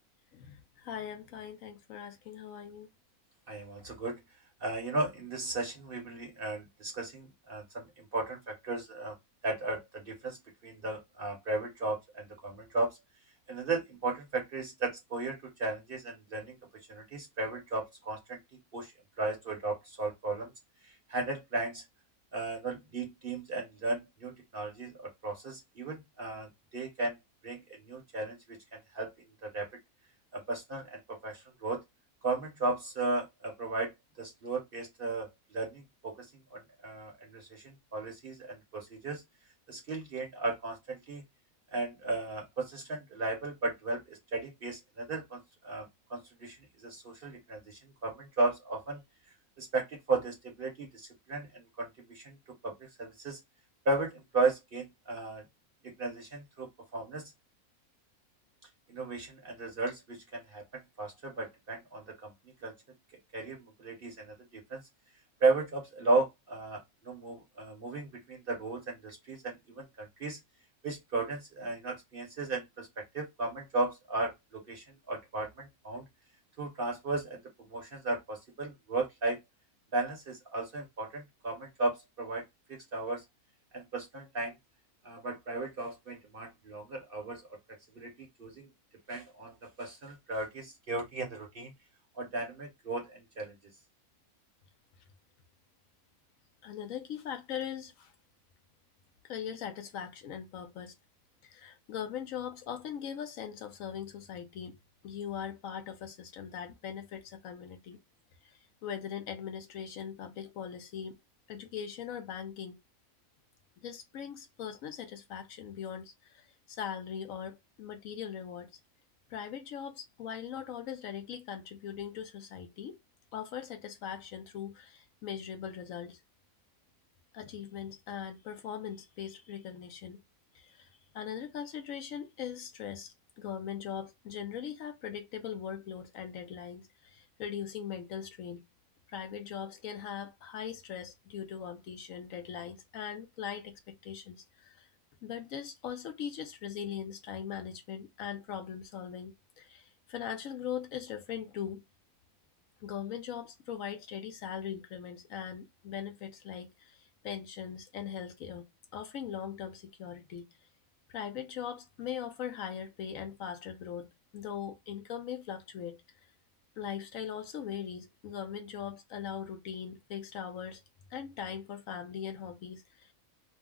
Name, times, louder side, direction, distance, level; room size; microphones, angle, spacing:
voice 1, 0.3-2.9 96.6-98.1 99.3-100.9 101.4-104.8 105.0-108.0 108.4-108.5 108.8-111.2 111.5-112.8 113.8-118.7 119.3-123.0 123.3-126.2 127.3-130.2 130.5-130.9 131.1-138.6 139.1-144.9 145.2-151.8 152.8-158.6 158.9-160.4 161.1-166.0 166.8-170.8 171.1-173.1, left 8 dB, 70° left, 0.9 m, -40 dB
voice 2, 3.5-4.2 4.6-9.2 9.4-10.4 10.6-13.0 13.5-16.6 16.9-18.4 18.7-18.9 19.2-20.5 20.8-21.8 22.3-27.2 27.4-29.1 29.4-29.7 30.3-31.8 32.2-33.9 34.2-39.2 39.7-41.2 41.7-49.0 49.6-52.4 52.6-53.4 53.8-55.4 55.8-57.3 58.9-62.3 62.6-62.7 63.3-64.8 65.4-70.4 70.8-76.0 76.6-79.4 79.9-82.4 82.7-83.2 83.7-84.5 85.0-87.4 87.9-88.7 89.1-91.7 92.2-93.6, right 2 dB, 50° right, 0.8 m, -35 dB
2.7 x 2.0 x 3.5 m
omnidirectional pair, 1.6 m